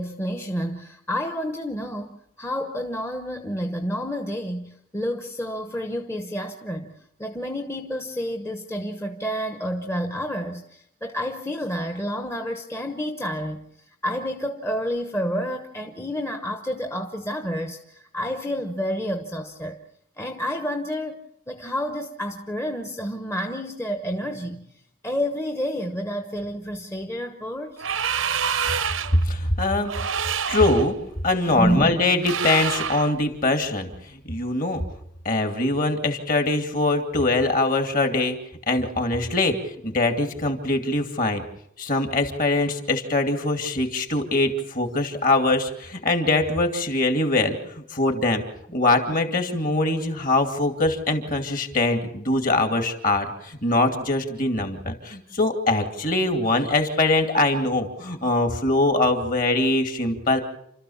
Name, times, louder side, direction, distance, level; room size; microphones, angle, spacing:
voice 1, 0.0-19.8 20.2-21.2 21.5-24.7 25.0-27.9 31.3-32.0, equal, 15° left, 1.0 m, -29 dB
sound 1, 27.8-29.2 29.8-30.9 32.2-33.1, right 7 dB, 85° right, 1.0 m, -26 dB
voice 2, 29.2-29.9 30.5-30.9 31.2-34.8 35.2-38.4 38.7-41.4 41.8-48.4 48.7-60.4, left 2 dB, 40° left, 2.5 m, -23 dB
29.5 x 13.5 x 7.2 m
head